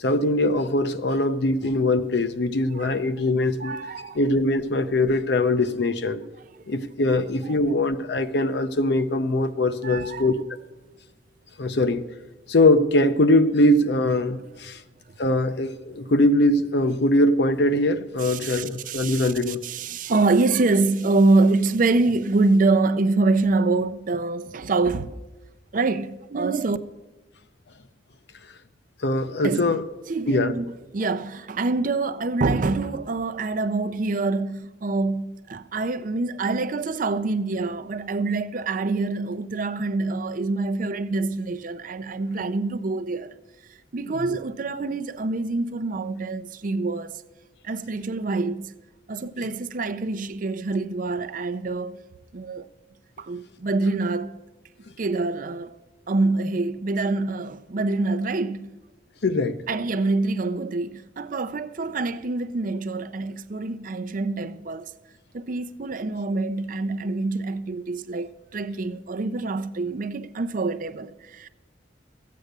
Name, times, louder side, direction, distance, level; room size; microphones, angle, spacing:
voice 1, 0.0-3.8 4.1-6.2 6.7-10.3 11.6-12.0 12.5-14.8 15.2-19.6 29.0-29.8 30.3-30.5 44.3-44.4 59.2-59.6, left 1 dB, 65° left, 0.7 m, -22 dB
voice 2, 3.6-4.2 6.5-6.6 9.8-10.3 18.2-25.2 25.7-26.8 29.4-29.6 30.1-43.3 43.9-47.2 47.6-48.7 49.1-52.0 52.3-52.7 53.2-54.4 55.0-55.8 56.1-58.7 59.7-64.9 65.3-71.5, right 3 dB, 45° right, 0.5 m, -25 dB
14.5 x 8.5 x 6.6 m
head